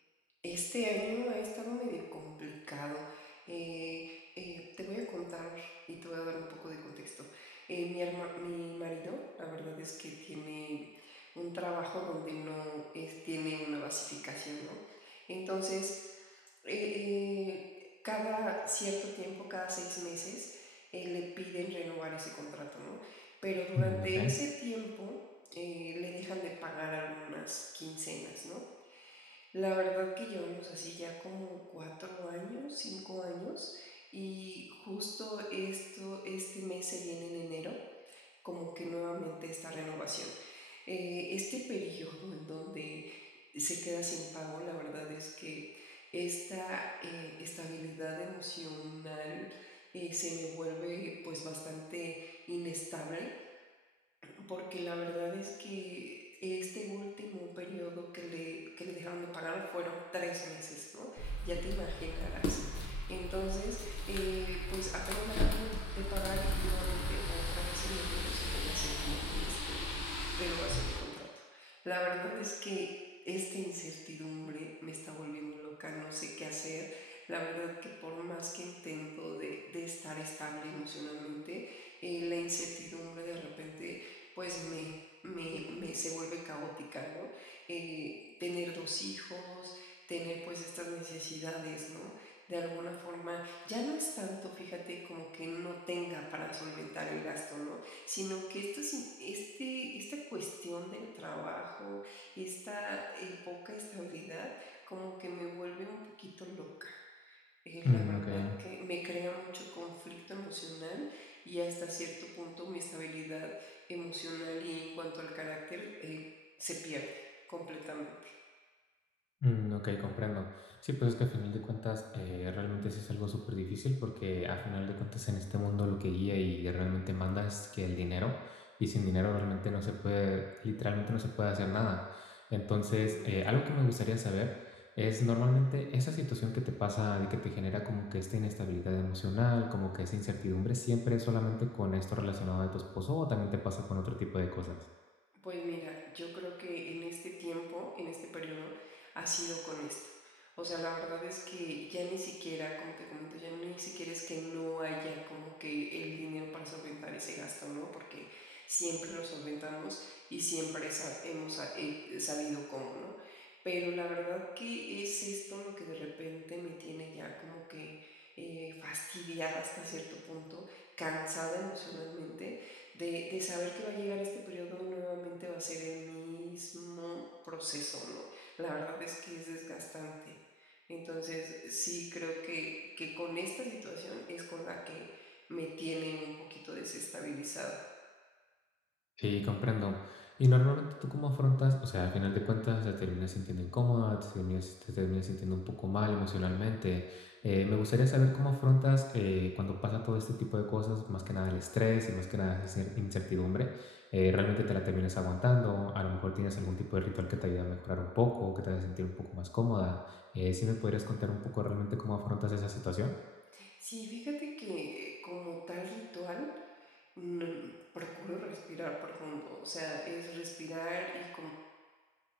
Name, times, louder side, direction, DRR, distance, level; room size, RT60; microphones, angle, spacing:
voice 1, 0.4-17.6 18.0-25.2 25.5-37.8 38.1-43.3 43.5-53.3 54.2-72.9 73.2-107.4 107.7-116.2 116.6-117.2 117.5-118.3 132.9-133.3 145.4-182.7 183.0-187.8 213.5-221.5, equal, 10° left, -3 dB, 0.8 m, -41 dB
voice 2, 23.8-24.3 107.8-108.5 119.4-144.8 189.2-213.1, left 4 dB, 35° left, 5 dB, 0.4 m, -33 dB
sound 1, 61.2-71.0, left 1 dB, 90° left, 0.5 m, -36 dB
5.4 x 2.6 x 2.6 m, 1.4 s
cardioid pair, 110°, 17 cm